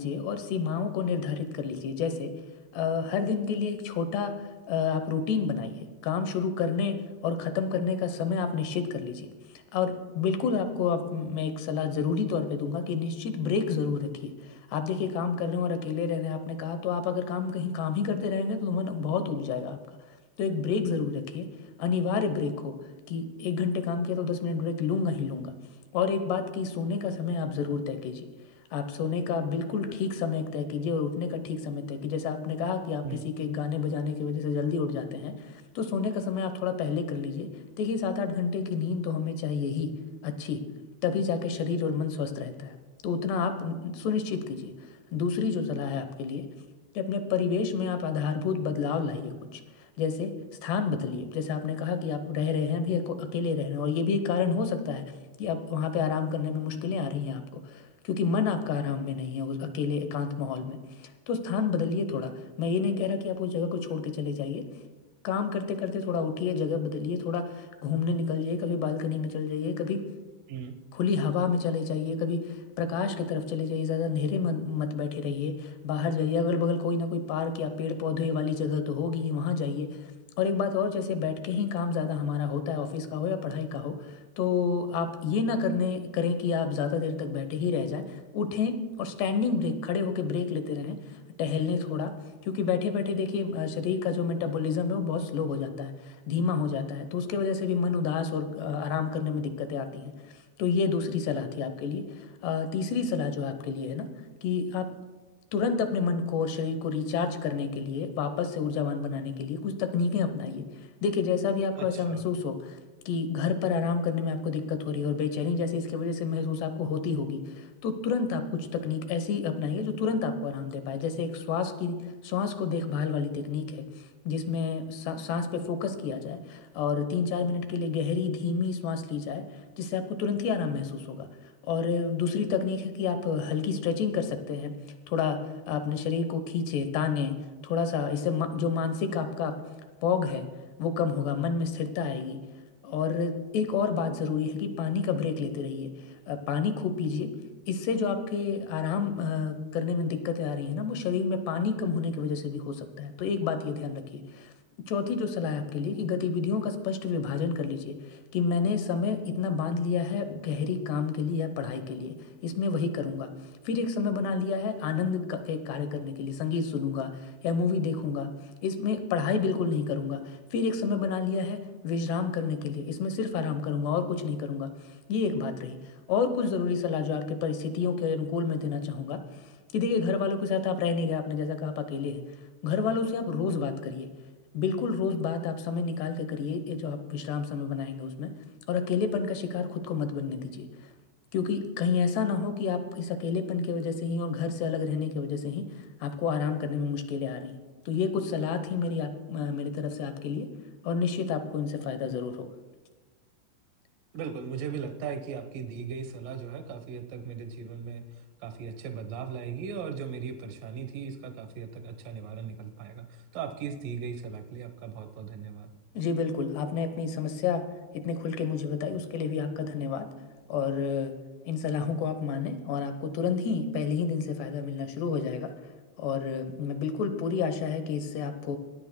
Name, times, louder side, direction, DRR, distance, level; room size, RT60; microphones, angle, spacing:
voice 1, 0.0-2.3 2.7-4.3 4.7-5.7 6.0-9.3 9.7-19.8 20.4-21.5 21.8-22.8 23.1-25.5 25.9-28.2 28.7-37.5 37.8-39.9 40.2-40.6 41.0-42.7 43.0-44.7 45.1-46.5 46.9-49.6 50.0-50.3 50.6-55.1 55.4-60.8 61.3-62.3 62.6-64.6 65.2-70.0 70.9-80.0 80.4-91.0 91.4-92.1 92.5-100.0 100.6-104.1 104.4-104.9 105.5-110.6 111.0-112.8 113.1-123.9 124.3-129.5 129.8-131.3 131.6-134.8 135.1-135.4 135.7-137.4 137.6-139.6 140.0-140.5 140.8-142.4 142.8-145.9 146.3-147.3 147.7-154.0 154.3-154.5 154.9-162.2 162.4-163.3 163.6-168.3 168.6-174.7 175.1-175.8 176.1-179.2 179.7-182.2 182.6-184.1 184.5-188.3 188.7-190.7 191.3-195.7 196.0-197.6 197.9-200.5 200.8-202.5 215.9-217.7 217.9-220.1 220.5-221.1 221.5-225.5 226.0-228.6, left 5 dB, 70° left, 9 dB, 2.9 m, -29 dB
voice 2, 111.8-112.2 204.1-208.0 208.4-215.7, right 7 dB, 70° right, 7 dB, 2.1 m, -38 dB
25.0 x 19.0 x 2.3 m, 1.3 s
omnidirectional pair, 5.5 m